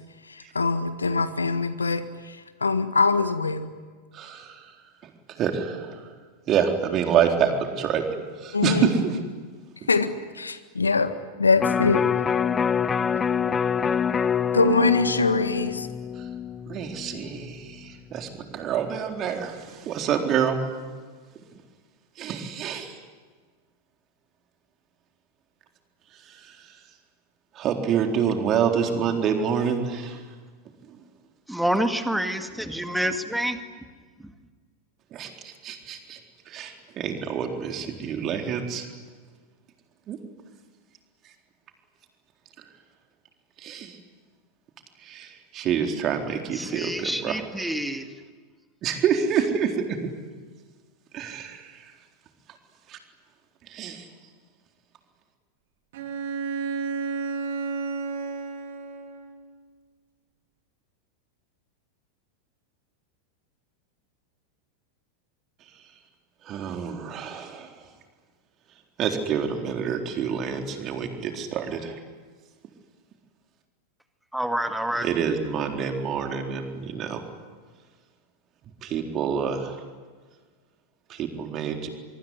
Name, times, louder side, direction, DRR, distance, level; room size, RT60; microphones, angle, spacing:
voice 1, 0.5-2.0 2.6-3.7 8.5-8.9 9.9-11.1 11.4-12.0 14.5-15.9, left 4 dB, 75° left, 11 dB, 1.6 m, -22 dB
voice 2, 4.1-4.7 5.3-6.1 6.5-8.0 8.4-9.2 9.8-9.9 16.2-16.3 16.7-20.6 22.2-23.0 26.3-26.7 27.6-30.2 30.9-31.0 35.1-36.2 36.5-38.9 40.1-40.2 43.6-44.0 45.0-47.7 48.8-50.0 51.1-51.9 52.9-53.0 53.7-54.1 66.4-67.8 69.0-72.0 75.0-77.2 78.8-79.8 81.1-81.9, right 7 dB, 30° right, 4 dB, 4.0 m, -27 dB
Electric guitar, 11.6-17.8 18.2-18.3, left 7 dB, 20° left, 0.7 m, -26 dB
voice 3, 31.5-33.6 34.2-34.3 46.5-48.1 74.3-75.1, right 1 dB, ahead, 7 dB, 2.1 m, -27 dB
Bowed string instrument, 55.9-59.4, right 4 dB, 55° right, 3.4 m, -31 dB
25.0 x 24.0 x 9.8 m, 1.5 s
figure-of-eight pair, 90°, 0 cm